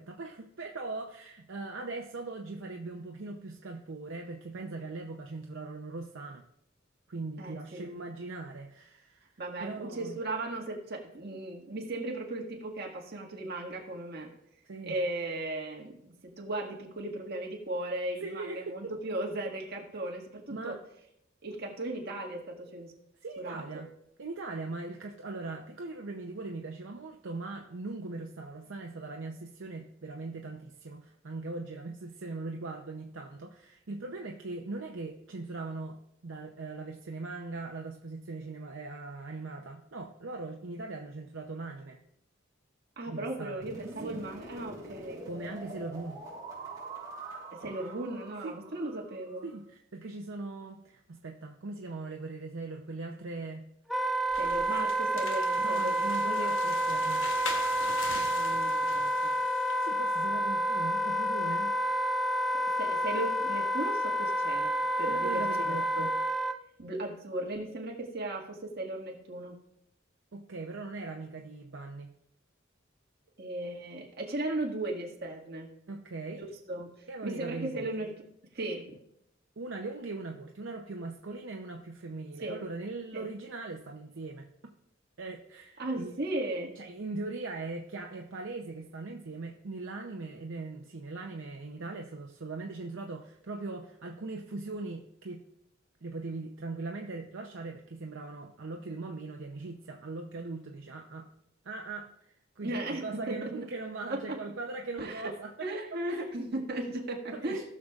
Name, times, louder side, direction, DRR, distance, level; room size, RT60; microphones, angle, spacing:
voice 1, 0.0-6.4 7.1-9.3 9.6-10.2 14.6-15.0 18.2-18.9 20.5-20.8 23.2-23.9 24.2-42.0 43.1-43.7 44.0-44.2 45.3-46.2 48.4-48.6 49.4-53.7 55.6-57.3 59.8-61.7 65.1-66.1 70.3-72.1 75.9-76.4 77.1-77.9 79.6-84.5 85.2-86.1 86.8-95.4 96.0-101.3 101.6-106.2 107.3-107.6, right 3 dB, 75° right, 2 dB, 0.7 m, -40 dB
voice 2, 7.4-7.9 9.4-14.3 14.8-20.8 21.4-22.9 23.4-23.8 42.9-45.3 47.5-49.5 54.4-56.6 58.3-59.3 62.8-66.1 66.8-69.6 73.4-75.7 76.4-78.1 78.5-79.0 82.4-82.6 83.1-83.3 85.8-86.7 102.6-103.5 104.1-104.4 105.0-105.3 105.6-107.6, right 2 dB, 55° right, -1 dB, 1.8 m, -36 dB
sound 1, 43.6-49.5, right 3 dB, 20° right, 3.0 m, -45 dB
Wind instrument woodwind instrument, 53.9-66.6, equal, ahead, 0.4 m, -29 dB
sound 2, 54.3-59.9, left 4 dB, 85° left, 1.0 m, -43 dB
18.0 x 6.5 x 2.4 m, 0.78 s
head